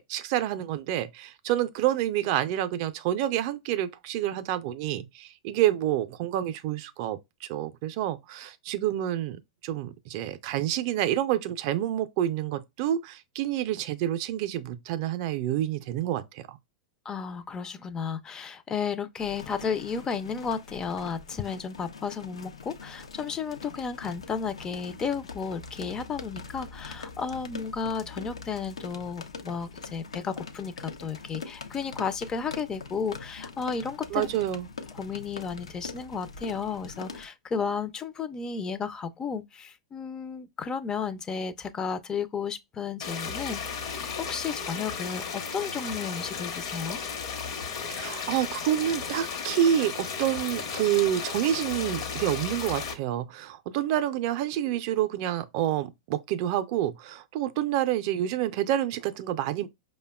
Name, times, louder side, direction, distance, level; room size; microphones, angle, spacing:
voice 1, 0.0-16.6 34.1-34.7 47.9-59.7, right 12 dB, 50° right, 0.4 m, -28 dB
voice 2, 17.1-34.3 34.9-45.2 45.5-47.0, left 6 dB, 20° left, 0.3 m, -33 dB
sound 1, 19.2-37.3, left 4 dB, 90° left, 0.4 m, -43 dB
Small waterfall, 43.0-52.9, left 6 dB, 65° left, 0.8 m, -34 dB
5.0 x 2.1 x 2.2 m
hypercardioid pair, 110°, 3 cm